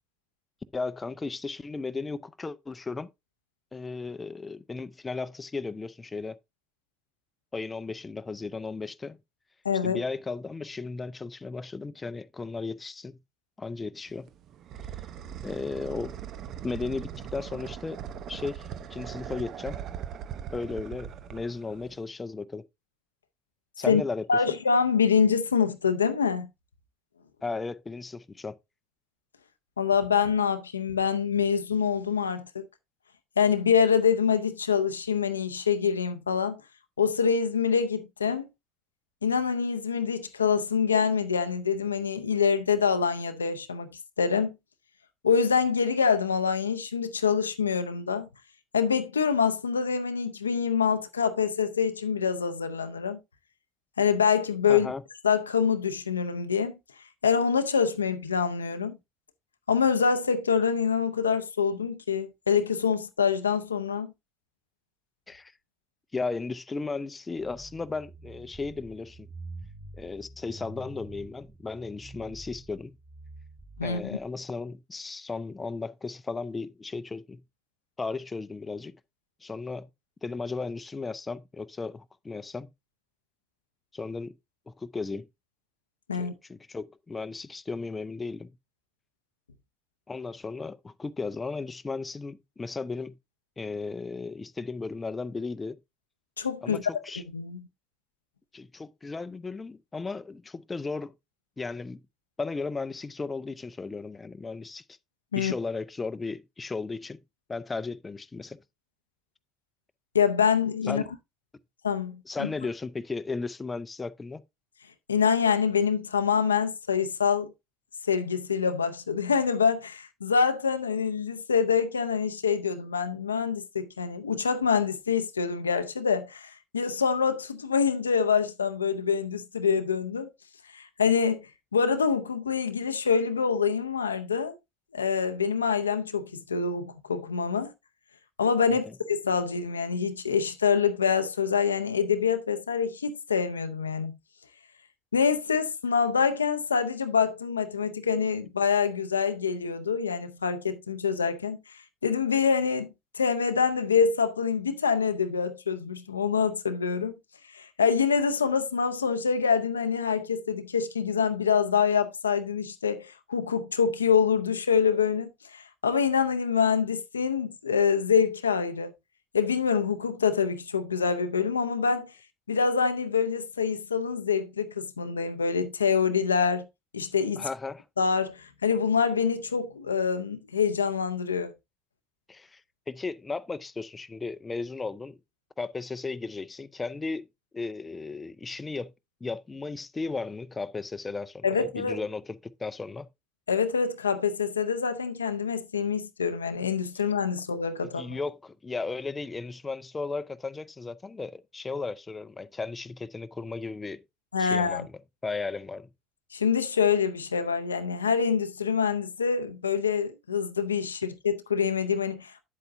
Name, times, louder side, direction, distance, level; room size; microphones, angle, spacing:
voice 1, 0.7-3.1 3.7-6.4 7.5-9.2 9.8-13.2 13.6-14.3 15.4-16.1 16.6-19.8 20.5-22.6 23.8-24.3 27.4-28.6 54.7-55.0 65.3-65.5 66.1-69.3 70.0-73.0 73.8-77.4 78.0-79.0 79.4-79.9 80.2-82.7 83.9-84.3 84.7-85.3 86.1-88.5 90.1-93.1 93.6-95.8 96.6-97.2 98.5-101.1 101.6-102.0 102.4-104.8 105.3-107.2 107.5-108.6 110.9-111.1 112.3-114.4 138.7-138.8 177.4-177.8 182.3-182.6 182.9-185.2 185.6-187.3 187.5-188.9 189.2-193.1 198.0-204.0 204.4-204.9 205.2-205.9, left 4 dB, 20° left, 0.6 m, -35 dB
voice 2, 9.6-10.0 23.9-24.0 24.3-26.5 29.8-32.6 33.4-36.6 37.0-38.5 39.2-43.9 44.2-44.5 45.2-48.3 48.7-53.2 54.0-54.9 55.2-56.8 57.2-59.0 59.7-64.1 73.8-74.2 86.1-86.3 96.4-96.8 97.3-97.6 105.3-105.5 110.1-111.0 111.8-112.5 115.1-117.5 118.1-130.3 130.7-131.4 131.7-134.5 134.9-137.7 138.4-144.2 145.1-152.9 153.1-157.2 157.5-168.9 169.3-172.1 172.5-176.6 176.9-177.5 178.0-181.5 191.4-192.0 193.5-198.2 204.3-204.9 206.3-212.5, left 6 dB, 85° left, 0.6 m, -25 dB
sound 1, 14.1-22.0, right 9 dB, 50° right, 0.7 m, -40 dB
sound 2, 67.4-74.3, right 2 dB, 30° right, 3.5 m, -47 dB
9.4 x 7.9 x 2.6 m
figure-of-eight pair, 60°, 0 cm